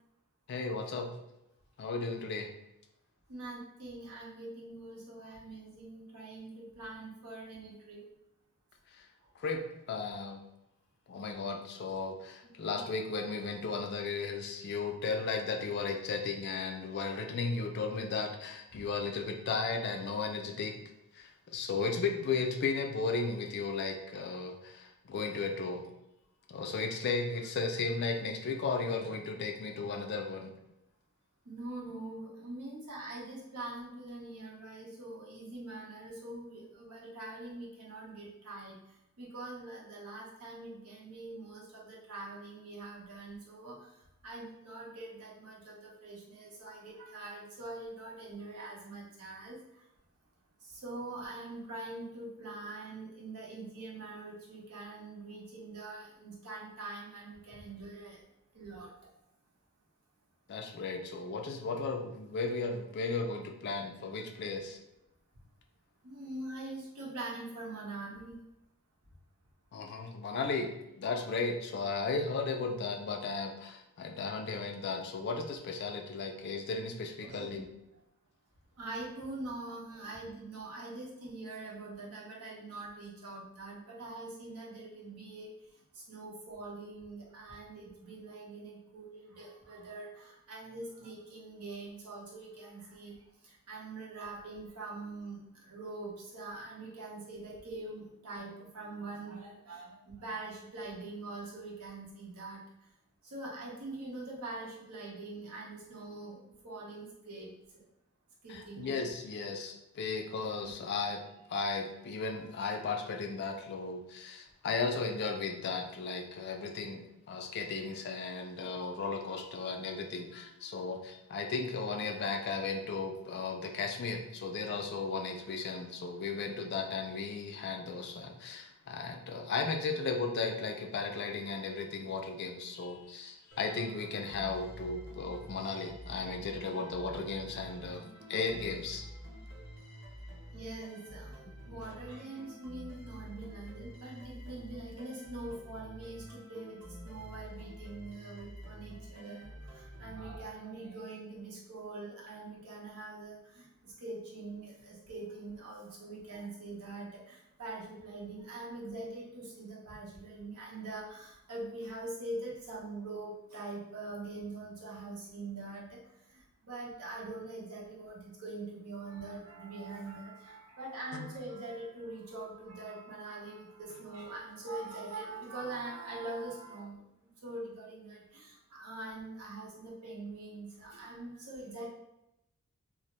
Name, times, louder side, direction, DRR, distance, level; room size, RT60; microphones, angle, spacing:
voice 1, 0.5-1.1 1.8-2.5 8.9-9.0 9.4-9.6 9.9-10.4 11.1-20.7 21.1-25.9 26.5-30.5 46.7-46.8 60.5-64.8 69.7-70.7 71.0-77.7 108.5-111.2 111.5-139.0 141.8-141.9 171.1-171.3, left 4 dB, 50° left, 4 dB, 0.3 m, -35 dB
voice 2, 3.3-8.0 12.4-12.5 31.5-38.8 39.2-43.9 44.2-49.6 50.6-58.2 58.5-58.9 66.0-68.4 71.4-71.5 77.2-77.7 78.8-85.5 85.9-93.1 93.4-102.6 103.2-106.4 106.6-107.5 108.4-108.9 110.6-110.8 140.5-166.0 166.3-177.0 177.4-181.9, right 2 dB, 90° right, -4 dB, 0.8 m, -44 dB
sound 1, 133.5-151.0, equal, 55° right, 0.7 m, -49 dB
2.5 x 2.0 x 2.9 m, 0.85 s
head